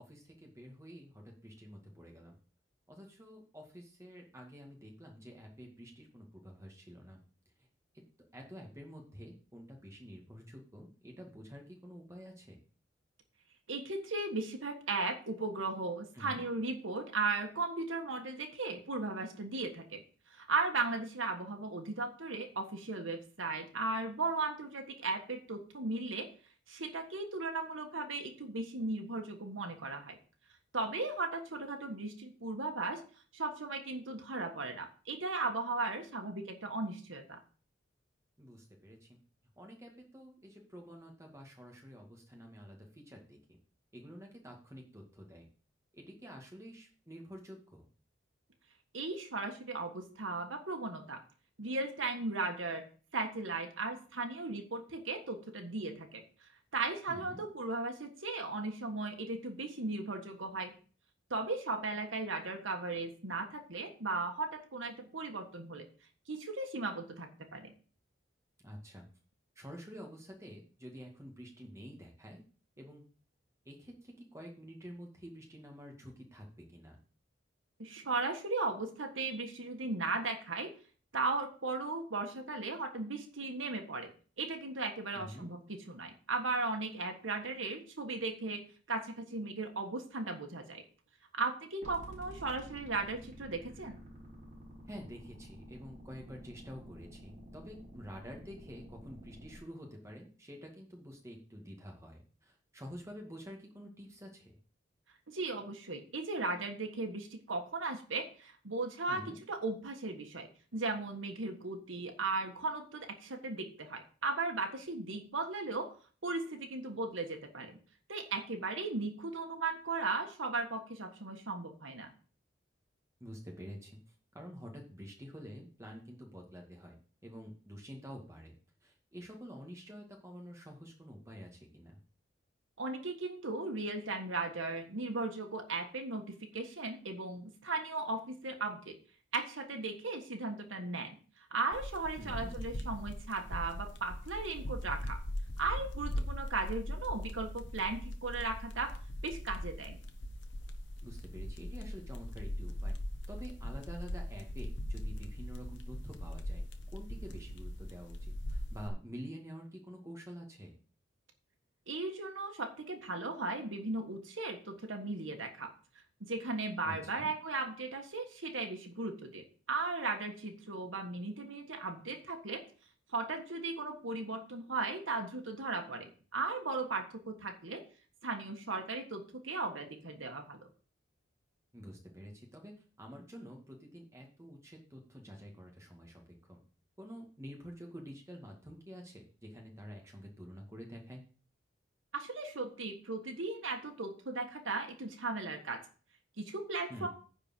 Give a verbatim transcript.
Office থেকে বের হয়েই হঠাৎ বৃষ্টির মধ্যে পড়ে গেলাম। অথচ অফিসের আগে আমি দেখলাম যে অ্যাপে বৃষ্টির কোনো পূর্বাভাস ছিল না। এত এত অ্যাপের মধ্যে কোনটা বেশি নির্ভরযোগ্য এটা বোঝার কি কোনো উপায় আছে? এক্ষেত্রে বেশিরভাগ অ্যাপ উপগ্রহ, হুম, স্থানীয় রিপোর্ট আর কম্পিউটার মডেল দেখে পূর্বাভাসটা দিয়ে থাকে। আর বাংলাদেশের আবহাওয়া অধিদপ্তরে অফিসিয়াল ওয়েবসাইট আর বড় আন্তর্জাতিক অ্যাপের তথ্য মিললে সেটাকেই তুলনামূলকভাবে একটু বেশি নির্ভরযোগ্য মনে করা হয়। তবে হঠাৎ ছোটখাটো বৃষ্টির পূর্বাভাস সবসময় কিন্তু ধরা পড়ে না, এটাই আবহাওয়ার স্বাভাবিক একটা অনিশ্চয়তা। বুঝতে পেরেছি। অনেক অ্যাপে তো এই যে প্রবণতা বা সরাসরি অবস্থা নামে আলাদা ফিচার দেখি। এগুলো নাকি তাৎক্ষণিক তথ্য দেয়। এটি কি আসলেই স নির্ভরযোগ্য? এই সরাসরি অবস্থা বা প্রবণতা রিয়েল টাইম রাডার, স্যাটেলাইট আর স্থানীয় রিপোর্ট থেকে তথ্যটা দিয়ে থাকে। তাই হুম, সাধারণত পূর্বাভাসের চেয়ে অনেক সময় এটা একটু বেশি নির্ভরযোগ্য হয়। তবে সব এলাকায় রাডার কাভারেজ না থাকলে বা হঠাৎ কোনো একটা পরিবর্তন হলে কিছুটা সীমাবদ্ধ থাকতে পারে। আচ্ছা। সরাসরি অবস্থাতে যদি এখন বৃষ্টি নেই দেখায় এবং এক্ষেত্রে কি কয়েক মিনিটের মধ্যেই বৃষ্টি নামার ঝুঁকি থাকবে কিনা? সরাসরি অবস্থাতে বৃষ্টি যদি না দেখায়, তারপরও বর্ষাকালে হঠাৎ বৃষ্টি নেমে পড়ে। এটা কিন্তু একেবারে হুম, হুম। অসম্ভব কিছু নয়। আবার অনেক অ্যাপ রাডারের ছবি দেখে কাছাকাছি মেঘের অবস্থানটা বোঝা যায়। আপনি কি কখনো সরাসরি রাডার চিত্র দেখেছেন? হ্যাঁ, দেখেছি এবং কয়েকবার চেষ্টাও করেছি। তবে রাডার দেখে কখন বৃষ্টি শুরু হতে পারে সেটা কিন্তু বুঝতে একটু দ্বিধা হয়। সহজভাবে বোঝার কি কোনো টিপস আছে? জি, অবশ্যই। এই যে রাডার দেখে বৃষ্টি কখন আসবে বোঝা হুম, হুম। কিছুটা অভ্যাসের বিষয়। যেমন মেঘের গতি আর ঘনত্ব একসাথে দেখতে হয়। আবার বাতাসের দিক বদলালেও পরিস্থিতি কিন্তু বদলে যেতে পারে। তাই একেবারেই নিখুঁত অনুমান করা সবার পক্ষে সবসময় সম্ভব হয় না। বুঝতে পেরেছি। কারণ হঠাৎ বৃষ্টি হলে প্ল্যান কিন্তু বদলাতে হয় এবং দুশ্চিন্তাও বাড়ে। এ সকল অনিশ্চয়তা কমানোর সহজ কোনো উপায় আছে কিনা? অনেকে কিন্তু রিয়েল টাইম রাডার, নির্ভরযোগ্য অ্যাপের নোটিফিকেশন এবং স্থানীয় অফিসের আপডেট একসাথে দেখে সিদ্ধান্তটা নেন। আর শহরে হুম, হুম। চলাচলের সময় ছাতা বা পাতলা রেইনকোট রাখা আর গুরুত্বপূর্ণ কাজের জন্য বিকল্প প্ল্যান ঠিক করে রাখাটা বেশ কাজে দেয়। বুঝতে পেরেছি। এটি আসলে চমৎকার একটি উপায়। তবে আলাদা, আলাদা অ্যাপে যদি বিভিন্ন রকম তথ্য পাওয়া যায়, কোনটিকে বেশি গুরুত্ব দেওয়া উচিত? বা মিলিয়ে নেওয়ার কি কোনো কৌশল আছে? এর জন্য সবথেকে ভালো হয় বিভিন্ন উৎসের তথ্যটা মিলিয়ে দেখা। যেখানে আচ্ছা। বারবার একই আপডেট আসে সেটাই বেশি গুরুত্ব দিন। আর রাডার চিত্র বা মিনিটে মিনিটে আপডেট থাকলে হঠাৎ যদি কোনো পরিবর্তন হয় তা দ্রুত ধরা পড়ে। আর বড় পার্থক্য থাকলে স্থানীয় সরকারি তথ্যকে অগ্রাধিকার দেওয়া ভালো। বুঝতে পেরেছি। তবে আমার জন্য প্রতিদিন এত উৎসের তথ্য যাচাই করাটা সময় সাপেক্ষ। কোনো নির্ভরযোগ্য ডিজিটাল মাধ্যম কি আছে যেখানে তারা একসঙ্গে তুলনা করে দেখায়? আসলে সত্যি প্রতিদিন এত তথ্য দেখাটা একটু ঝামেলার কাজ। কিছু হুম, প্ল্যাটফর্ম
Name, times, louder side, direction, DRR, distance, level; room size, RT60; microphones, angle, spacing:
voice 1, 0.0-2.4 2.9-7.2 8.3-12.6 16.1-16.5 38.4-39.2 39.6-43.4 43.9-45.5 45.9-47.8 57.1-57.4 68.6-69.0 69.6-72.4 72.8-73.0 73.7-77.0 85.1-85.5 94.9-104.5 109.1-109.4 123.2-124.0 124.3-127.0 127.2-128.6 128.8-132.0 142.2-142.6 151.0-152.9 153.3-156.6 156.9-160.8 166.8-167.3 181.7-186.2 186.5-186.6 187.0-191.2 196.9-197.1, equal, 15° right, 1 dB, 2.1 m, -49 dB
voice 2, 13.7-20.0 20.3-26.3 26.7-30.2 30.7-33.0 33.3-37.4 48.9-51.2 51.6-52.8 53.1-56.2 56.7-60.7 61.3-65.8 66.3-67.7 77.8-80.7 81.1-84.1 84.4-88.6 88.9-90.8 91.3-94.0 105.3-115.9 116.2-117.8 118.1-122.1 132.8-136.2 136.5-138.9 139.3-145.2 145.6-148.9 149.2-150.0 161.9-165.7 166.2-172.6 173.1-177.8 178.2-180.6 192.1-195.8 196.4-197.1, right 3 dB, 85° right, 4 dB, 1.6 m, -37 dB
sound 1, 91.8-99.6, right 1 dB, 40° right, 3.9 m, -51 dB
sound 2, 141.7-158.9, equal, 70° left, 1.2 m, -40 dB
9.8 x 4.5 x 7.3 m, 0.40 s
head